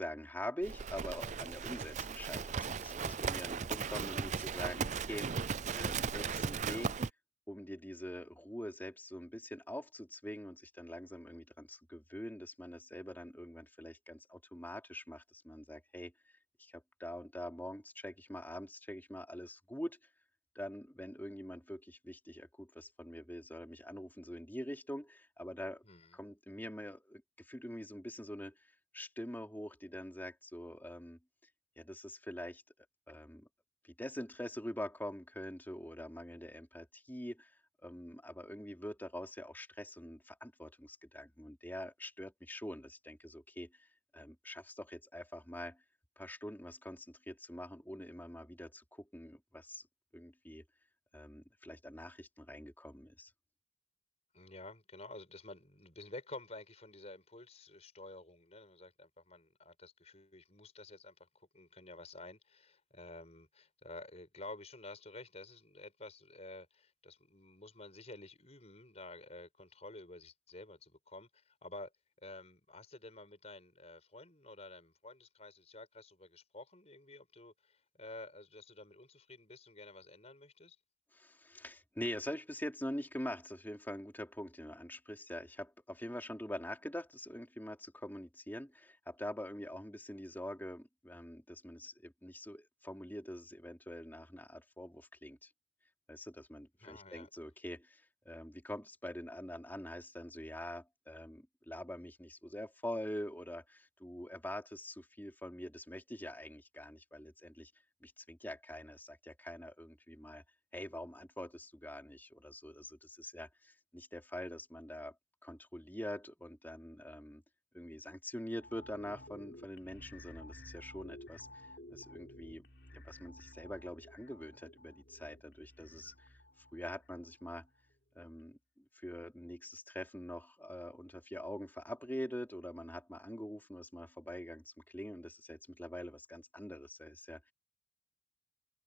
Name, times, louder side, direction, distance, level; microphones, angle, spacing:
voice 1, 0.0-5.4 5.7-7.0 7.5-16.1 16.6-20.0 20.6-25.8 26.1-31.2 31.8-32.6 33.1-33.5 33.8-45.8 46.2-49.9 50.1-50.6 51.1-53.3 81.1-95.5 96.1-107.7 108.0-110.4 110.7-115.1 115.4-117.4 117.7-122.7 122.9-126.3 126.7-127.7 128.2-137.5, left 1 dB, 10° left, 3.7 m, -45 dB
Livestock farm animals working animals, 0.6-7.1, right 5 dB, 40° right, 0.5 m, -37 dB
voice 2, 25.8-26.2 54.3-61.3 61.5-71.9 72.2-80.8 96.8-97.3 125.8-126.1, left 2 dB, 35° left, 6.6 m, -51 dB
sound 1, 118.6-127.9 128.3-128.4, left 1 dB, 65° left, 7.8 m, -54 dB
head